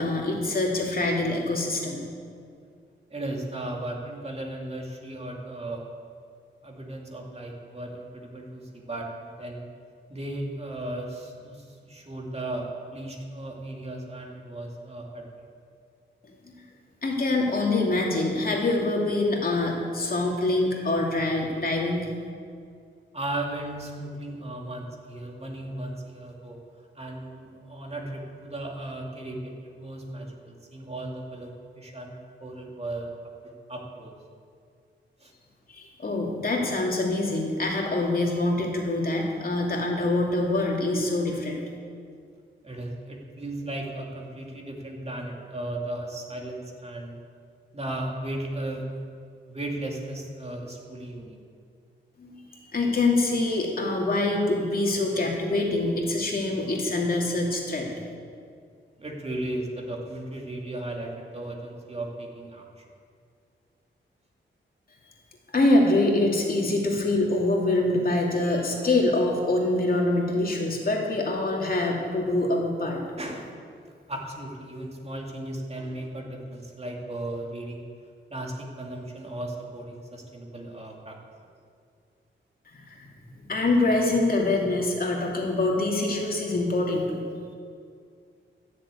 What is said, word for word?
Uh, it's such a fragile ecosystem. It is the vibrant color and the sheer uh, abundance of life were incredible to see, but then they uh, s- s- showed the bleached uh, areas and it was uh, heartbreaking. I can only imagine. Have you ever been uh, snorkeling or dri- diving? I went snorkeling uh, once year, one year, once a year ago, and on a trip to the uh, Caribbean, it was magical. Seeing all the colorful fish and coral were up to up close. Oh, that sounds amazing. I have always wanted to do that. Uh, the underwater world is so different. It is. It feels like a completely different planet. Uh, the silence and the weight, uh, weightlessness uh, is truly unique. I can see uh, why it would be so captivating. It's a shame it's under such threat. It really is. The documentary really highlighted the urgency of taking action. I agree, it's easy to feel overwhelmed by the scale of environmental issues, but we all have to do our part. Absolutely. Even small changes can make a difference, like uh, reading plastic consumption or supporting sustainable uh, practices. And raising awareness, uh, talking about these issues is important too.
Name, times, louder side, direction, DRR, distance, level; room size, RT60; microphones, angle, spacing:
voice 1, 0.0-2.0 16.4-16.5 17.0-22.1 35.7-41.6 52.2-57.9 65.5-73.0 82.7-83.1 83.5-87.2, left 2 dB, 45° left, -1 dB, 2.7 m, -25 dB
voice 2, 3.1-5.9 6.6-9.7 10.1-15.5 23.1-26.6 26.9-33.1 33.7-34.1 35.2-35.3 42.6-47.2 47.7-49.0 49.5-51.4 59.0-62.8 73.2-73.6 74.1-77.8 78.3-81.2, right 1 dB, 30° right, 0 dB, 2.5 m, -36 dB
13.5 x 7.5 x 8.3 m, 2.2 s
cardioid pair, 80°, 20 cm